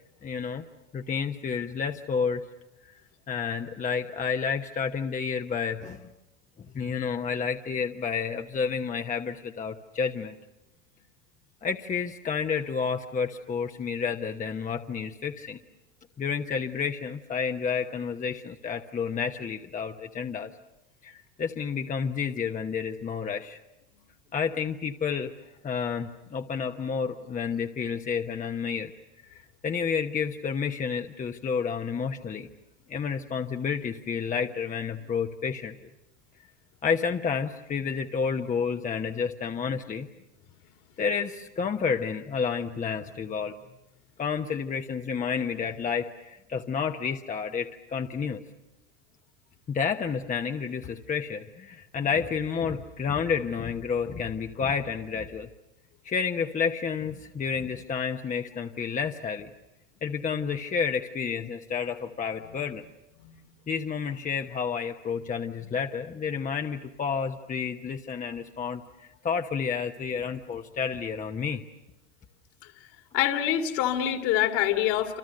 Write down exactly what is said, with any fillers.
you know, routines feels less forced. And like I like starting the year by, you know, I like the year by observing my habits without judgment. It feels kinder to ask what supports me rather than what needs fixing. During celebrations, I enjoy conversations that flow naturally without agendas. Listening becomes easier when there is no rush. I think people uh, open up more when they feel safe and unmeasured. The new year gives permission to slow down emotionally. Even responsibilities feel lighter when approached patiently. I sometimes revisit old goals and adjust them honestly. There is comfort in allowing plans to evolve. Calm celebrations remind me that life does not restart, it continues. That understanding reduces pressure, and I feel more grounded knowing growth can be quiet and gradual. Sharing reflections during these times makes them feel less heavy. It becomes a shared experience instead of a private burden. These moments shape how I approach challenges later. They remind me to pause, breathe, listen, and respond thoughtfully as the year unfolds steadily around me. I relate strongly to that idea of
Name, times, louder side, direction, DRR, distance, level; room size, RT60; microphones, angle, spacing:
voice 1, 0.2-0.6 0.9-2.5 2.8-2.9 3.3-6.1 6.7-10.4 11.6-15.6 16.2-20.5 21.0-23.6 24.3-25.3 25.6-28.9 29.3-32.5 32.9-35.9 36.8-40.1 41.0-43.6 44.2-48.4 49.7-55.5 56.0-59.5 60.0-62.8 63.7-71.6, left 6 dB, 20° left, 5 dB, 1.1 m, -30 dB
voice 2, 73.1-75.2, left 11 dB, 55° left, 5 dB, 2.7 m, -25 dB
28.0 x 27.0 x 6.6 m, 0.96 s
hypercardioid pair, 85°, 35 cm